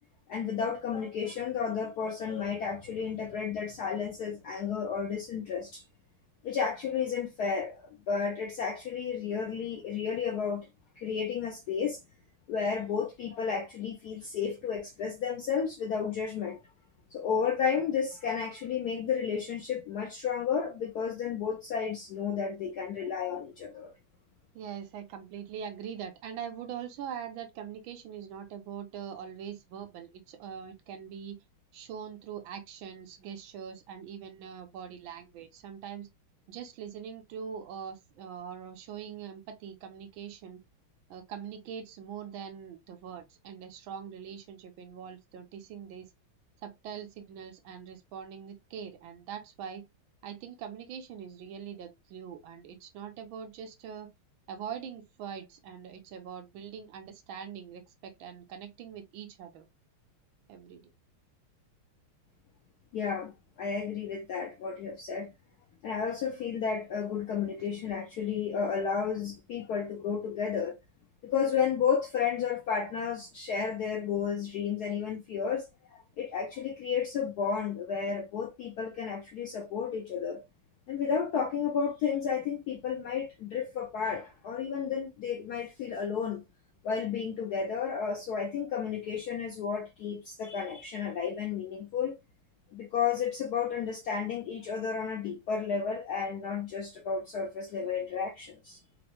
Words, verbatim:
And without communication, the other person might actually interpret that silence as anger or disinterest, which actually isn't fair. But it's actually really, really about creating a space where both people actually feel safe to express themselves without judgment. So, over time, this can actually make the relationship much stronger because then both sides know that they can rely on each other. Yes, I completely agree that, and I would also add that communication is not about uh, always verbal. It's uh, it can be shown through actions, gestures, and even uh, body language. Sometimes just listening to uh, s- uh, or showing empathy, communication uh, communicates more than the words. And a strong relationship involves noticing these subtle signals and responding with care. And that's why I think communication is really the glue, and it's not about just uh, avoiding fights, and it's about building understanding, respect, and connecting with each other every day. Yeah, I agree with that, what you have said. And I also feel that uh, good communication actually uh, allows people to grow together. Because when both friends or partners share their goals, dreams, and even fears, it actually creates a bond where both people can actually support each other. And without talking about things, I think people might drift apart, or even then they might feel alone while being together. Uh, so I think communication is what keeps the connection alive and meaningful because it's about understanding each other on a deeper level and not just about surface level interactions.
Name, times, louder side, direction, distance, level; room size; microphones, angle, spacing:
voice 1, 0.3-5.8 6.4-10.7 11.0-12.0 12.5-16.6 17.1-23.9 62.9-63.3 63.6-65.3 65.8-70.8 71.2-80.4 80.9-86.4 86.8-92.2 92.7-98.8, left 6 dB, 75° left, 0.9 m, -32 dB
voice 2, 24.5-31.4 31.7-36.1 36.5-40.6 41.1-46.1 46.6-49.8 50.2-54.1 54.5-59.7 60.5-60.9, right 8 dB, 75° right, 1.4 m, -42 dB
3.7 x 2.0 x 2.8 m
omnidirectional pair, 2.3 m